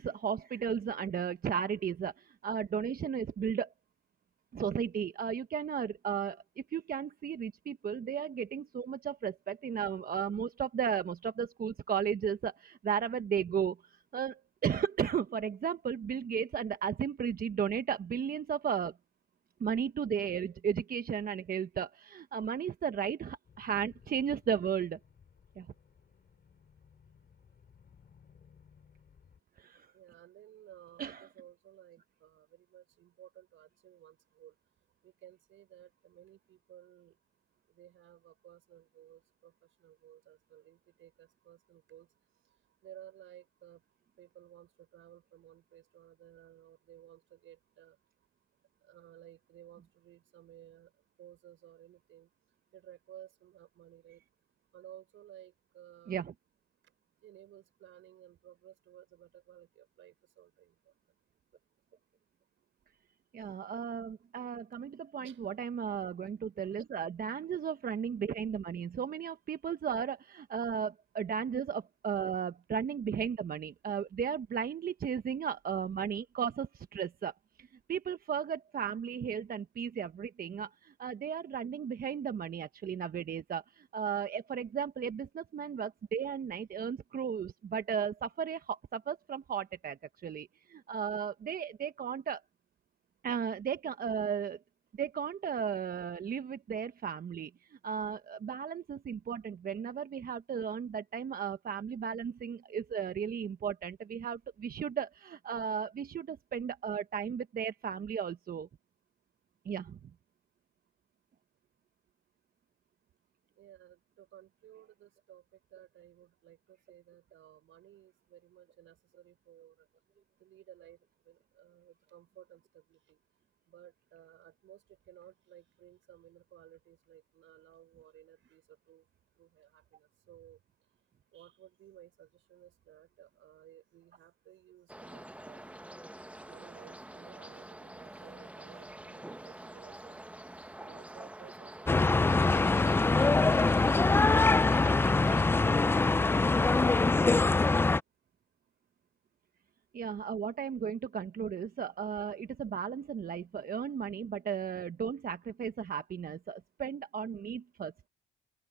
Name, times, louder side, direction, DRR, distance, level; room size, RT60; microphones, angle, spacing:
voice 1, 0.0-3.7 4.5-18.9 19.6-25.0 25.6-25.7 29.6-29.9 31.0-31.2 56.1-56.3 63.3-77.3 77.9-92.4 93.2-94.6 95.0-108.7 109.6-110.0 149.9-158.1, right 7 dB, 50° right, 1.0 m, -35 dB
sound 1, 23.4-29.4, left 7 dB, 50° left, 4.1 m, -61 dB
voice 2, 29.9-34.5 35.0-37.2 37.7-39.5 39.8-42.1 42.8-43.8 44.2-48.0 48.8-50.9 51.2-52.3 52.7-54.2 54.7-56.3 57.2-60.7 63.4-63.5 65.2-65.5 113.6-119.9 120.4-121.0 121.3-123.2 123.7-129.0 129.4-130.6 131.3-135.7 136.5-140.2 140.8-141.7, right 12 dB, 80° right, 6.0 m, -56 dB
sound 2, 134.9-145.4, right 1 dB, 5° right, 1.2 m, -47 dB
sound 3, 141.9-148.0, left 3 dB, 10° left, 0.3 m, -24 dB
open air
cardioid pair, 90°, 20 cm